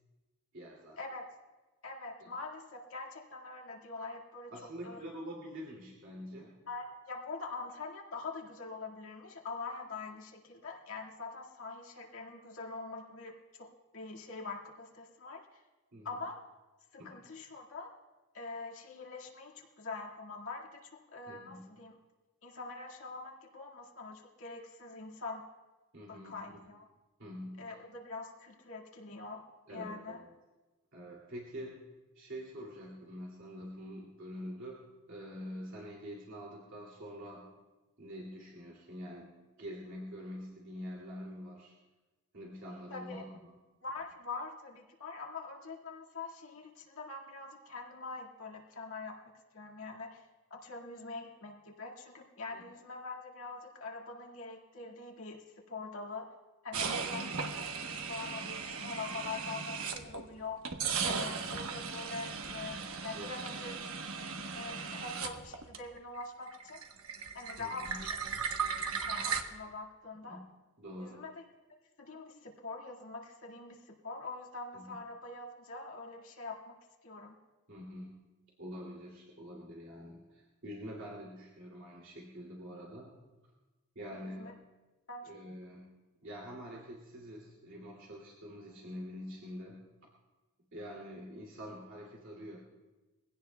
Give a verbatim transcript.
diğer zaten. Evet. Evet. Yani. Maalesef. Gerçekten öyle diyorlar. Hep böyle aslında çok... güzel olabilirmiş bence. Yani, ya bu arada Antalya daha da güzel olabilirmiş. Alanya da aynı şekilde. Yani zaten sahil şeritlerinin güzel olma gibi çok bir şey var. Kapasitesi var. Hmm. Ama sıkıntı şurada. E, şehirleşmeyi çok güzel yapamadılar. Bir de çok e, hmm. nasıl diyeyim? İnsanları aşağılamak gibi olmasın ama çok gereksiz insan da kaynıyor. Hmm. E, o da biraz kültür etkiliyor. Evet. Yani. Evet. Peki şey soracaktım ben sana, lafım bölündü. Ee, sen ehliyetini aldıktan sonra ne düşünüyorsun? Yani gezmek, görmek istediğin yerler mi var? Hani planların var mı? Var, var tabii ki var ama öncelikle mesela şehir içinde ben birazcık kendime ait böyle planlar yapmak istiyorum. Yani atıyorum yüzmeye gitmek gibi. Çünkü yani yüzme bence birazcık arabanın gerektirdiği bir spor dalı. Hani arabalar bazen oluyor. Konforlu bir şekilde evine ulaşmak için hani rahat aslında baktığında. Yüzme de gitmek istediğim bir spor, yazılmak istediğim bir spor. O yüzden mesela arabayı alınca öyle bir şey yapmak istiyorum. Hı hı. Olabilir, olabilir yani. Yüzme ben de düşünüyorum aynı şekilde bu arada. Yani yüzme, çok... e, ya hem hareketsiziz, remote çalıştığımız için evin içinde. Yani insan hareket arıyor.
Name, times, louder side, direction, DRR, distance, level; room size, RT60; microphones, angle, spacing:
voice 1, 0.5-1.0 2.2-2.3 4.5-6.5 15.9-16.1 17.0-17.2 21.3-21.6 25.9-26.3 27.2-27.7 29.7-30.3 30.9-31.8 32.1-37.5 38.0-39.3 39.6-41.8 42.3-43.3 52.5-52.6 56.7-57.1 61.0-61.4 63.1-63.5 67.6-68.0 70.2-70.4 70.8-71.2 74.7-74.9 77.7-78.2 78.6-83.2 83.9-84.5 85.3-85.9 86.2-89.8 90.7-92.6, equal, 65° right, -3 dB, 2.6 m, -46 dB
voice 2, 1.8-4.5 4.8-5.1 6.7-15.6 16.0-16.4 16.9-17.9 18.3-21.9 22.4-25.4 26.1-26.9 27.6-29.4 29.7-30.2 42.9-43.2 43.8-49.2 49.5-56.3 56.6-60.6 61.0-63.8 64.5-66.8 67.3-68.2 68.9-70.4 71.0-71.4 72.0-76.8 77.0-77.4 84.2-84.5 85.1-85.3, left 3 dB, 75° left, -1 dB, 1.9 m, -44 dB
sound 1, 56.7-60.3 60.7-66.2 66.5-69.4, right 5 dB, 85° right, 1.1 m, -37 dB
23.0 x 16.5 x 2.3 m, 1.2 s
head